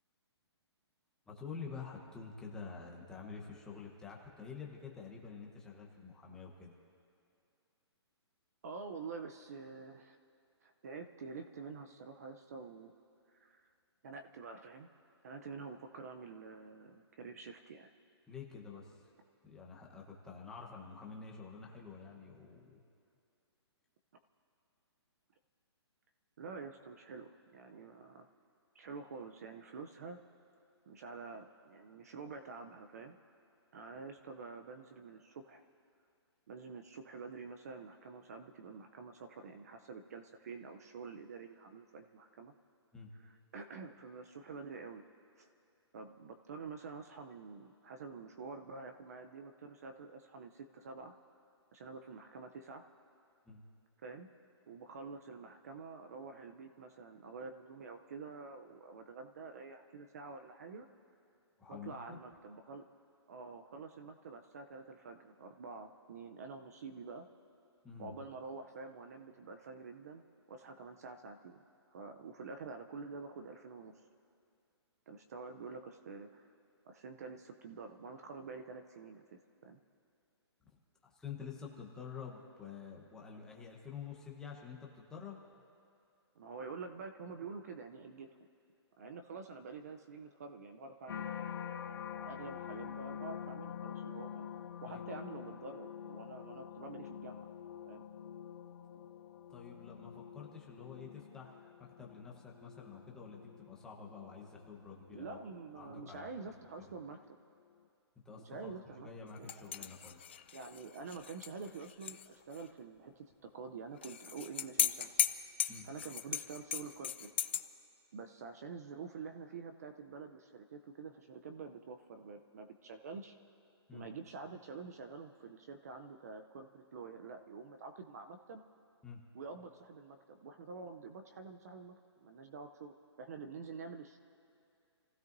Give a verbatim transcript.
ما تقول لي بقى حتوم كده، انت عامل ايه في الشغل بتاعك؟ كنت قايل لي قبل كده تقريبا ان انت شغال في المحاماة وكده. اه والله بس آه، تعبت هربت منها الصراحة يا اسطى، وخنقت بقى فاهم. خنقت منها وبفكر اعمل كارير شيفت يعني. ليه كده بس؟ يعني ح- كنت انا اعرف عن المحاماة ان هي شغلانة حلوة يعني و... لا يا اسطى مش حلوة يعني ما- مش حلوة خالص يعني فلوسها مش على يعني مش ربع تعبها فاهم. انا يا اسطى ب- بنزل من الصبح بنزل من الصبح بدري مثلا المحكمة، وساعات بتبقى المحكمة سفر يعني حسب الجلسة فين او الشغل الإداري اللي هعمله في انهي محكمة. مم. فببقى الصبح بدري قوي، فبضطر مثلا اصحى من حسب المشوار بقى هياخد معايا قد ايه. بضطر ساعات اصحى من ستة سبعة عشان ابقى في المحكمة تسعة مم. فاهم. وبخلص المحكمة اروح البيت مثلا اغير هدومي او كده و- او اتغدى اريح كده ساعة ولا حاجة، وحال واطلع على المكتب. المكتب بخل اه اخلص المكتب على الساعة تلاتة الفجر اربعة اتنين انا ونصيبي بقى. مم. وعقبال ما اروح فاهم وانام بتبقى الفجر جدا، واصحى كمان ساعة ساعتين. ف... وفي الاخر على كل ده باخد ألفين ونص. انت مستوعب؟ بيقول لك اصل اصل انت لسه بتتدرب وانا متخرج بقالي ثلاث سنين اساسا فاهم. اصل انت لسه بتتدرب و... وقال هي ألفين ونص دي عشان انت بتتدرب. ما هو يقول لك بقى هما بيقولوا كده يعني اجتهم، مع ان خلاص انا بقالي ثلاث سنين متخرج يعني بعرف اعمل اغلب الحاجات بقى بعرف اعملها خلاص الواقع. وحتى يا ايوه. عم لو بتدرب وانا وانا كنت بعمل ايه في الجامعه فاهم. طيب لما فكرتش اللي هو ايه تفتح مكتب لنفسك مثلا او كده، ولا دي بتبقى صعبة بقى وعايزة خبرة كبيرة لا قوي م- عندك مش عايز علاقات افتح اصلا وكده؟ مكتب. انت مش اصلا عايز خلاص افتح مش جاية مكتب معاك الشغلانة خالص؟ يعني انا ما كانش هدفي اصلا اشتغل في حته التقاضي. انا كنت حقوق انجلش عين شمس، فانا كان المفروض اشتغل شغل كوربريت. بس عشان الظروف اللي احنا فيها بتاعت البلد والشركات وكده، فالشركات بقت بتوفر ب- ما بتشغلش، ما امم. يجيبش عدد شباب يشغلهم في الشركة عنده ككوربريت لوير، لا يقوم متعاقد مع مكتب امم. ويقبض صاحب المكتب. واحنا طبعا ما بنقبضش حاجة من صاحب المكتب، ملناش دعوة بشغل، فاحنا اللي بننزل نعمل الشغل.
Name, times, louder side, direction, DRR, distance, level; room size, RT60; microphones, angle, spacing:
voice 1, 1.3-6.7 18.3-19.1 19.4-22.8 42.9-43.1 53.4-53.6 61.6-62.2 67.8-68.2 80.7-85.4 94.9-95.2 98.9-99.0 99.5-101.7 102.0-105.4 105.7-106.5 106.8-106.9 108.2-108.7 109.0-110.2 115.7-115.9 123.9-124.1 129.0-129.2, left 5 dB, 5° left, -2 dB, 1.0 m, -48 dB
voice 2, 8.6-10.2 10.6-12.9 13.3-13.7 14.0-14.9 15.2-17.9 26.4-28.3 28.7-30.2 30.9-33.2 33.7-35.6 36.5-42.5 43.2-45.0 45.4-45.5 45.9-51.2 51.7-52.9 54.0-54.3 54.7-60.9 61.7-62.8 63.3-67.3 68.0-71.6 71.9-73.9 75.1-76.5 76.8-79.8 86.4-88.3 89.0-91.3 92.2-94.5 94.8-97.5 97.9-98.1 105.1-107.4 108.4-109.9 110.5-115.3 115.8-117.3 118.1-123.3 123.9-128.6 129.3-134.2, right 4 dB, 35° right, 6 dB, 0.6 m, -48 dB
sound 1, 91.1-106.3 106.8-107.2, left 8 dB, 55° left, 0.8 m, -47 dB
sound 2, 109.5-112.3 112.5-112.6 114.0-117.6, left 9 dB, 25° left, 0.3 m, -36 dB
29.0 x 16.0 x 2.7 m, 2.5 s
hypercardioid pair, 175°, 14 cm